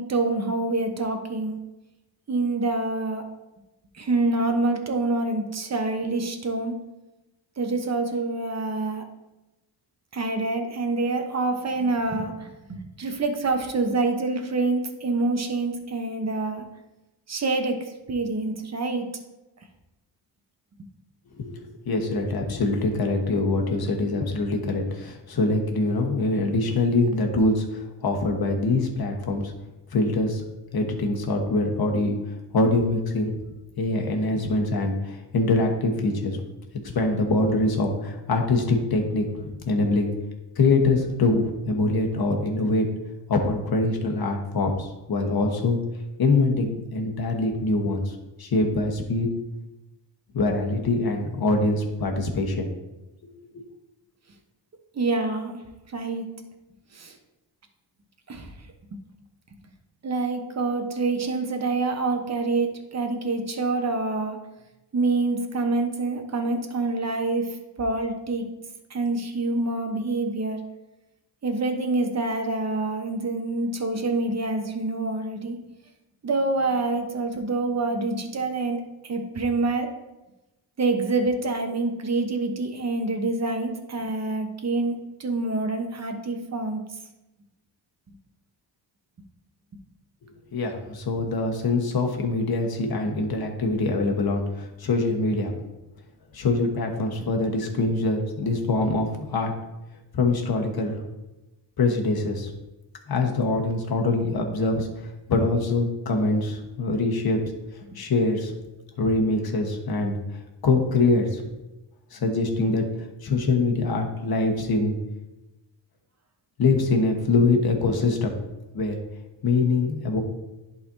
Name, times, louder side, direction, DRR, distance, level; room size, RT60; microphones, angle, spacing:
voice 1, 0.0-1.5 2.3-3.2 3.9-6.7 7.6-9.0 10.1-16.6 17.3-19.1 54.9-55.6 55.9-56.2 56.9-57.2 58.3-58.5 58.9-59.0 60.0-64.4 64.9-68.5 68.9-70.6 71.4-75.6 76.2-79.9 80.8-86.8, right 3 dB, 35° right, 5 dB, 1.1 m, -26 dB
voice 2, 21.3-29.5 29.9-30.4 30.7-32.2 32.5-33.3 33.8-36.4 36.9-40.1 40.6-42.8 43.3-45.8 46.2-49.3 50.3-52.7 53.2-53.3 90.5-95.6 96.3-99.5 100.1-101.0 101.8-102.5 103.1-104.9 105.3-107.4 107.9-108.5 109.0-110.2 110.6-111.4 112.1-112.8 113.2-114.9 116.6-118.3 118.7-119.0 119.4-120.2, left 2 dB, 50° left, 2 dB, 1.4 m, -24 dB
11.0 x 4.2 x 2.8 m, 1.0 s
cardioid pair, 90°, 46 cm